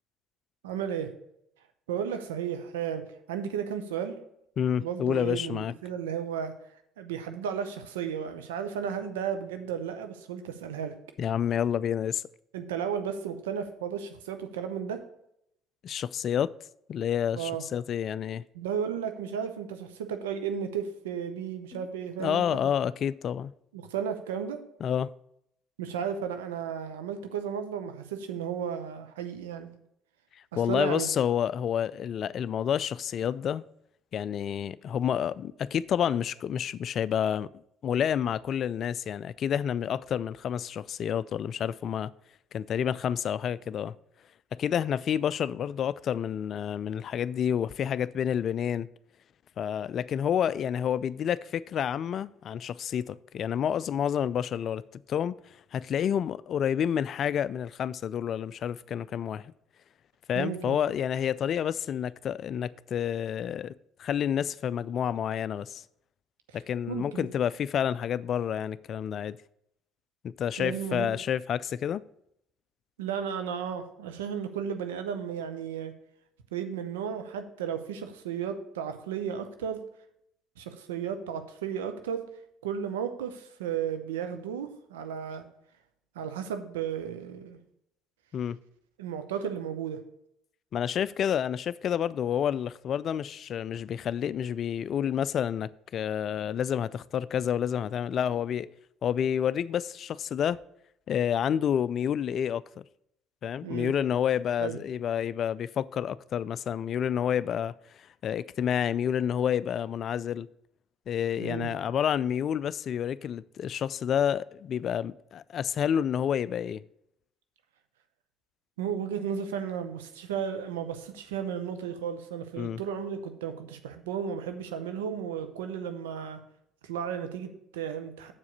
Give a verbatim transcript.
عامل ايه؟ بقول لك صحيح، آه، عندي كده كام سؤال. امم برضه قول يا ايه باشا من معاك. الاسئله اللي هو بيحددوا عليها الشخصيه بقى، مش عارف انا هل ده بجد ولا لا، بس قلت اسالها لك. يا عم يلا بينا اسأل. انت الاول بس مقتنع في حوار الشخصيات والكلام من ده؟ الشخصيات اللي هي اه. الشخصيات ايه يعني ايه؟ ده يقول لك مش عارف انت شخصيتك اي ان تف بي مش عارف ايه، اه فاهم؟ اه اكيد طبعا. مقتنع في الكلام ده؟ اه مش عارف، انا انا عملته كذا مره وما حسيتش ان هو حقيقي يعني. اصل والله بص انا. هو هو ال- الموضوع الشخصيات ده يعني هما اكيد طبعا مش مش مش هيبقى ملائم مع كل الناس، يعني اكيد احنا من اكتر من خمس شخصيات ولا مش عارف هما كان تقريبا خمسة او حاجة كده اه. اكيد احنا في بشر برضو اكتر من من الحاجات دي، وفي حاجات بين البنين. ف لكن هو يعني هو بيدي لك فكرة عامة عن شخصيتك، يعني معظم معظم البشر لو رتبتهم هتلاقيهم قريبين من حاجة من الخمسة دول، ولا مش عارف كانوا كام واحد. فاهم؟ فهو ممكن. يعني هي طريقة بس انك ت... انك ت... تخلي الناس في مجموعة معينة بس. لكن ممكن ممكن. تبقى في فعلا حاجات بره، يعني الكلام ده عادي. انت شايف المهم. شايف عكس كده؟ لا، انا انا اه أنا شايف ان كل بني ادم يعني فريد من نوعه، حتى لو في شخصيات عقلية اكتر، شخصيات عاطفية اكتر. كل موقف آه، بياخدوه على على حسب آه، امم المعطيات اللي موجودة. ما انا شايف كده، انا شايف كده برضو. وهو الاختبار ده مش مش بيخليك، مش بيقول مثلا انك آه، لازم هتختار كذا ولازم هتعمل، لا هو بي هو بيوريك بس الشخص ده آه، عنده ميول لايه اكتر. فاهم؟ ميول ان امم. هو يبقى ز- ايوه. يبقى يبقى بيفكر اكتر، مثلا ميول ان هو يبقى آه، اجتماعي، ميول ان هو يبقى منعزل. آه، يعني امم. عبارة عن ميول، بس بيوريك ال- الشخص ده بيبقى اسهل له ان هو يبقى ايه. مو وجهة نظر فعلا، انا ما بصيتش فيها ما بصيتش فيها من النقطة دي خالص. انا في امم طول عمري كنت ما كنتش بحبهم وما بحبش اعملهم، وكل لما يطلع لي نتيجة امتح-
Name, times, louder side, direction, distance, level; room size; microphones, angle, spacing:
voice 1, 0.6-1.1 1.9-4.2 4.8-6.5 7.0-10.9 12.5-15.0 17.4-17.6 18.5-22.7 23.7-24.6 25.8-29.7 30.5-31.1 60.3-60.8 66.9-67.3 70.6-71.2 73.0-75.9 76.5-79.8 80.6-82.2 82.6-85.5 86.1-87.6 89.0-90.0 103.6-103.9 104.6-104.8 111.4-111.7 118.8-126.4 126.8-128.3, right 8 dB, 85° right, 0.7 m, -34 dB
voice 2, 4.6-5.7 11.2-12.2 15.8-16.5 16.9-18.4 21.7-21.8 22.2-23.5 24.8-25.1 30.6-33.6 34.1-37.5 37.8-42.1 42.5-43.9 44.5-48.9 49.6-59.5 60.3-65.8 66.5-69.4 70.2-72.0 88.3-88.6 90.7-98.7 99.0-100.6 101.1-102.8 103.4-107.7 108.2-110.5 111.1-116.8 122.6-122.8, left 9 dB, 55° left, 0.3 m, -29 dB
7.3 x 4.8 x 6.7 m
hypercardioid pair, 55°, 0 cm